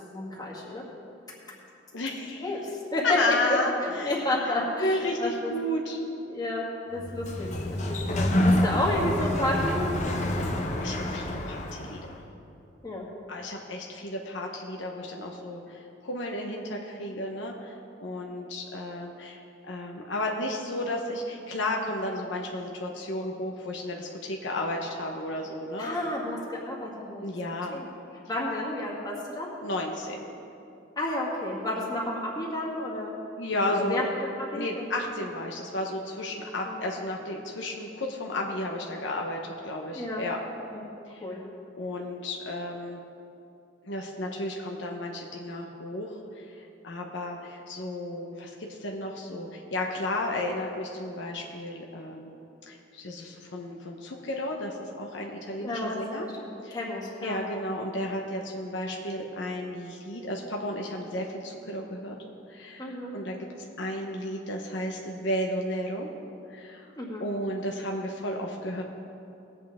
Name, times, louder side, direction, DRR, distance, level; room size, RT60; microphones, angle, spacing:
voice 1, 0.1-0.9 2.4-5.5 6.3-6.7 6.9-9.9 12.8-13.1 25.8-27.2 27.7-27.9 28.3-29.5 31.0-33.1 33.7-34.8 36.7-36.8 39.9-40.3 40.7-40.8 41.2-41.4 55.6-57.4 62.8-63.1 67.0-67.3, left 1 dB, 20° left, -4 dB, 2.1 m, -31 dB
voice 2, 1.9-2.6 3.0-4.1 4.8-6.0 10.8-12.2 13.3-26.0 27.2-27.8 29.6-30.2 33.4-34.1 34.5-40.4 41.1-41.2 41.7-43.0 43.8-52.3 52.7-56.3 56.6-56.8 57.2-62.2 62.5-63.4 63.8-66.1 66.5-66.9 67.2-68.8, left 1 dB, 70° left, 0 dB, 1.1 m, -33 dB
Sliding door, 7.0-12.1, left 1 dB, 40° left, 1.0 m, -27 dB
19.5 x 8.4 x 3.7 m, 2.7 s
head